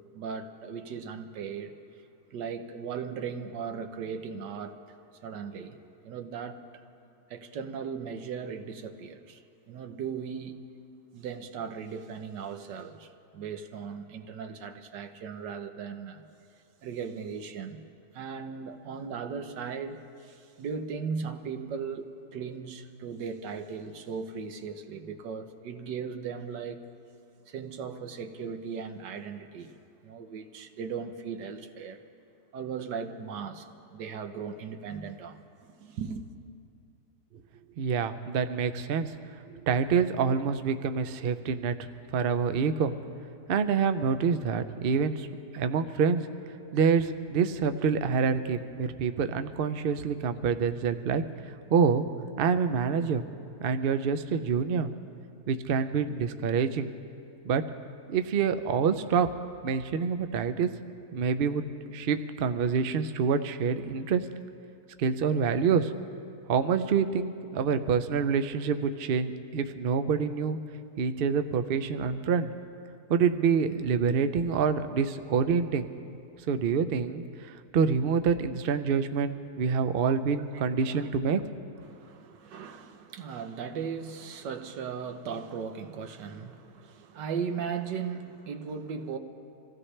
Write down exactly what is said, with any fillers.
but which is unpaid, like volunteering or creating art suddenly, you know, that external measure it disappears. You know, do we then start redefining ourselves based on internal satisfaction rather than uh, recognition? And on the other side, do you think some people clinch to their title so preciously because it gives them like sense of a security and identity, you know, which they don't feel elsewhere, almost like mask they have grown independent on. Yeah, that makes sense. Titles almost become a safety net for our ego. And I have noticed that even s- among friends, there's this subtle hierarchy where people unconsciously compare themselves like, oh, I am a manager and you're just a junior, which can be discouraging. But if you all stop mentioning our titles, maybe would shift conversations towards shared interest, skills, or values. How much do you think our personal relationship would change if nobody knew each other's profession upfront? Would it be liberating or disorienting? So, do you think to remove that instant judgment we have all been conditioned to make? Uh, that is such a thought provoking question. I imagine it would be both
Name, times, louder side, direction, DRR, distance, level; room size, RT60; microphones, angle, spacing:
voice 1, 0.1-1.7 2.3-4.8 5.2-5.8 6.0-6.6 7.3-9.4 9.7-10.6 11.1-16.2 16.8-17.8 18.1-26.8 27.5-29.7 30.0-32.0 32.5-36.2 80.0-80.2 80.5-81.1 81.8-89.2, right 6 dB, 90° right, 7 dB, 1.5 m, -37 dB
voice 2, 37.8-39.1 39.7-41.7 42.1-42.9 43.5-45.3 45.5-46.2 46.7-51.2 51.7-52.0 52.4-53.2 53.6-54.9 55.5-56.9 57.4-57.6 58.1-59.3 59.6-60.7 61.1-61.6 61.9-64.2 65.0-65.9 66.5-70.6 71.0-72.5 73.1-75.9 76.5-77.2 77.7-81.4, right 6 dB, 75° right, 9 dB, 0.5 m, -26 dB
25.5 x 16.0 x 3.3 m, 2.6 s
omnidirectional pair, 1.8 m